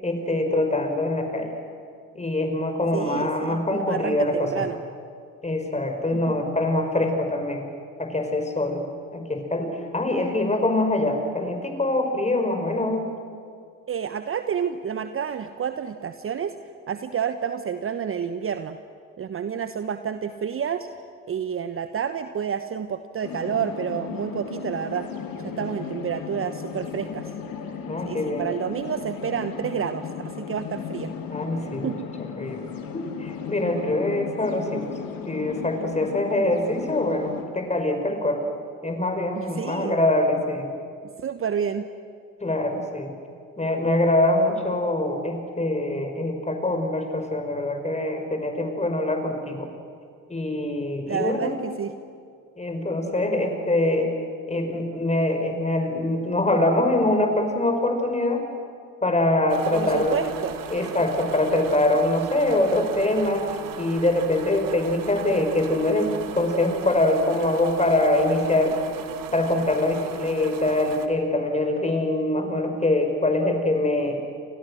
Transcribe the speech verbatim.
este, trotando en la calle. Y es más, como Sí, más, más sí, mejor concurrida arranca la cosa. temprano. Exacto, y no, para más fresco también. Aquí hace sol, aquí es caliente. Ay, el clima como es allá, calientico, frío, más o menos. Eh, acá tenemos la marcadas las cuatro estaciones, así que ahora estamos entrando en el invierno. Las mañanas son bastante frías y en la tarde puede hacer un poquito de calor, pero muy poquito, la verdad. Ya estamos en temperaturas súper frescas. Ah, Sí, qué sí, para el bien. domingo se esperan tres grados, así que va a estar frío. Ay, sí, muchacha, qué bien. Mira, yo es sabrosito. Sí, exacto, si haces ejercicio, bueno, te calienta el cuerpo. Es más bien, más Sí, agradable, sí. súper bien. Claro, sí. Me, me agrada mucho este, esta conversación, de verdad que tenía tiempo de no hablar contigo. Y, y La verdad es que bueno, sí. entonces este, eh, me- me- nos hablamos en una próxima oportunidad para Por tratar, supuesto. exacto, para tratar, no sé, otros temas y de repente técnicas de que tú me des consejos para ver cómo hago para iniciar, para comprar la bicicleta, el, el tamaño del ring, más o menos que, cuál es el que me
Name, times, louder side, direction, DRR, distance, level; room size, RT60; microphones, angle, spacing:
voice 1, 0.0-1.5 2.2-4.6 5.4-7.6 8.0-8.8 9.1-13.0 27.9-28.5 31.3-31.9 32.4-32.6 32.9-34.9 35.3-38.4 38.8-40.7 42.4-43.1 43.6-49.7 50.3-51.6 52.6-54.1 54.5-58.5 59.0-60.2 60.7-63.5 63.8-68.8 69.3-74.2, left 1 dB, 15° left, 5 dB, 5.4 m, -24 dB
voice 2, 2.9-4.8 6.1-6.4 13.9-16.5 16.9-18.8 19.2-20.9 21.3-25.1 25.4-27.3 28.1-31.1 31.8-32.1 39.4-40.0 41.2-41.9 51.0-51.9 59.7-60.6, right 7 dB, 30° right, 10 dB, 1.1 m, -29 dB
sound 1, 23.2-37.4, left 7 dB, 50° left, 3.3 m, -35 dB
sound 2, 59.5-71.1, right 7 dB, 50° right, 2.2 m, -38 dB
30.0 x 25.5 x 6.4 m, 2.2 s
figure-of-eight pair, 60°, 43 cm